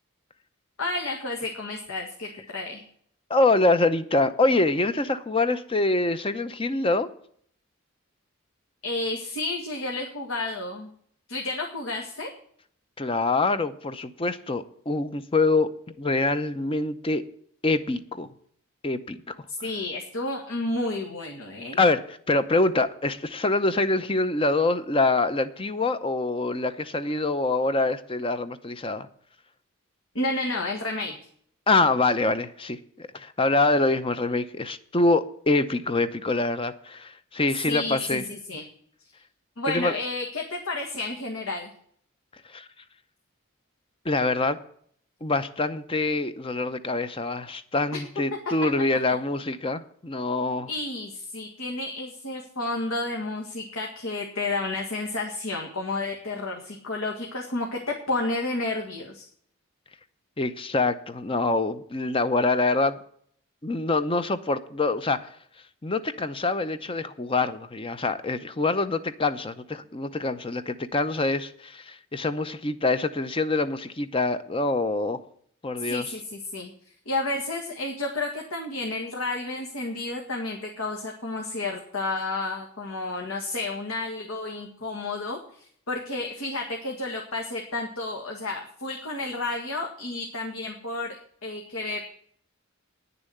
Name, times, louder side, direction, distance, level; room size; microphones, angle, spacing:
voice 1, 0.8-2.8 8.8-10.9 11.3-12.3 19.5-21.8 30.2-31.2 37.7-38.6 39.6-41.7 47.9-48.0 50.7-57.8 58.1-59.3 75.9-76.7 77.1-91.2 91.4-92.0, left 2 dB, 70° left, 1.8 m, -31 dB
voice 2, 3.3-7.1 13.0-15.7 16.0-17.2 17.6-18.3 18.8-19.4 21.8-29.1 31.7-38.2 39.7-40.0 42.5-42.7 44.0-44.6 45.2-50.7 60.4-63.0 63.6-65.3 65.8-75.2 75.6-76.1, left 2 dB, 25° left, 0.7 m, -25 dB
10.0 x 6.9 x 9.2 m
head